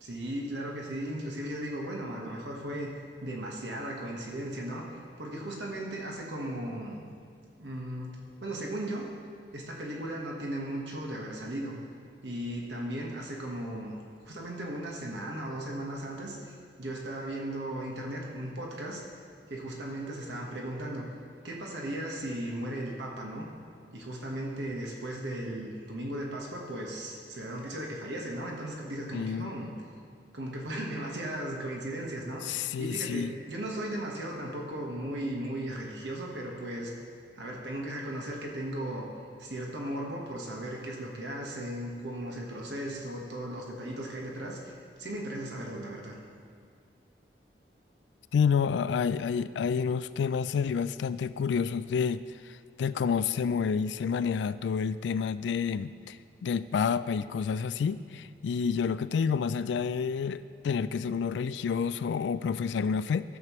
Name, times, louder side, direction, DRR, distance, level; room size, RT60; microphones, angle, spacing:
voice 1, 0.0-2.9 3.2-4.8 5.2-7.0 7.6-8.2 8.4-9.1 9.5-11.7 12.2-13.9 14.2-19.0 19.5-21.0 21.4-23.5 23.9-29.7 30.3-36.9 37.4-39.1 39.4-46.2, right 1 dB, 85° right, -1 dB, 1.3 m, -36 dB
voice 2, 29.1-29.5 32.4-33.4 48.3-56.2 56.4-63.4, left 6 dB, 85° left, 14 dB, 0.3 m, -29 dB
13.5 x 7.5 x 3.1 m, 2.1 s
head